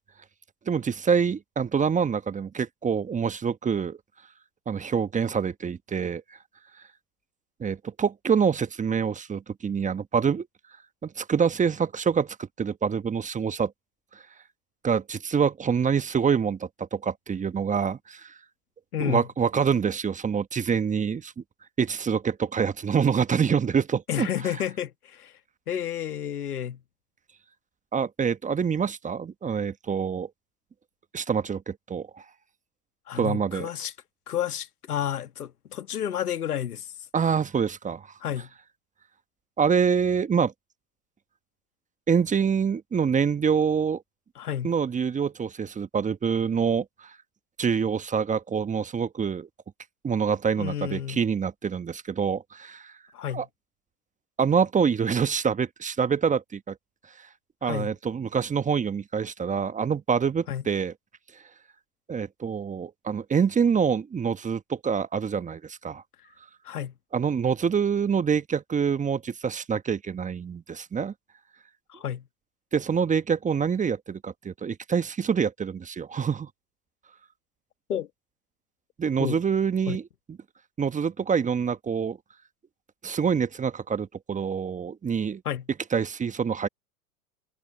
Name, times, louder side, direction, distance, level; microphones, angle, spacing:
voice 1, 0.7-4.0 4.7-6.2 7.6-10.5 11.0-13.7 14.8-18.3 19.0-21.3 21.8-24.3 27.9-30.3 31.1-32.2 33.2-33.7 37.1-38.1 39.6-40.5 42.1-44.0 44.6-47.1 47.6-49.5 50.0-52.9 53.3-53.4 54.4-56.7 57.6-60.9 62.1-66.0 67.1-71.1 72.7-76.5 79.0-80.0 80.8-82.2 83.0-85.4 85.9-86.7, right 6 dB, 15° right, 1.2 m, -26 dB
voice 2, 18.9-19.3 24.1-25.4 25.7-26.8 33.1-33.9 34.3-36.9 38.2-38.5 44.3-44.7 50.6-51.2 53.1-53.5 57.6-57.9 60.5-60.6 66.6-66.9 71.9-72.3 77.9-78.1 79.2-79.4 79.9-80.0 85.4-85.7, left 9 dB, 80° left, 1.7 m, -31 dB
hypercardioid pair, 95°, 45 cm